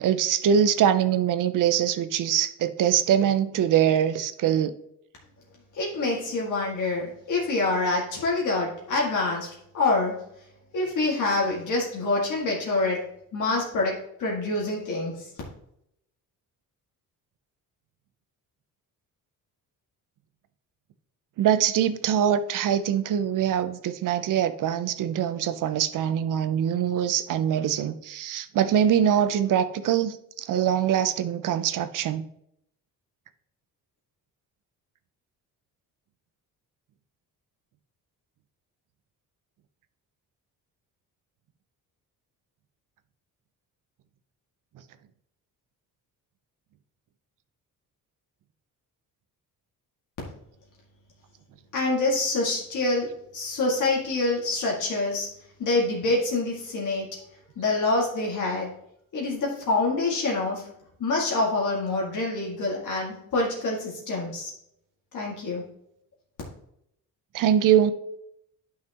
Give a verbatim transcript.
It's still standing in many places, which is a testament to their skill. It makes you wonder if we are actually that advanced or if we have just gotten better at mass product producing things. That's deep thought. I think we have definitely advanced in terms of understanding our universe and medicine, but maybe not in practical, long lasting construction. And the social, societal structures, the debates in the Senate, the laws they had, it is the foundation of much of our modern legal and political systems. Thank you. Thank you.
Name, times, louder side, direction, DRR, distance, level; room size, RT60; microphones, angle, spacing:
voice 1, 0.0-4.7 21.4-32.3 67.3-67.9, right 9 dB, 60° right, 12 dB, 0.7 m, -23 dB
voice 2, 5.7-10.2 10.7-13.0 13.3-15.3 51.7-55.3 55.6-57.1 57.6-58.7 59.1-60.7 61.0-64.5 65.1-65.6, left 2 dB, 60° left, -3 dB, 2.0 m, -26 dB
10.5 x 5.7 x 2.9 m, 0.75 s
cardioid pair, 150°, 35 cm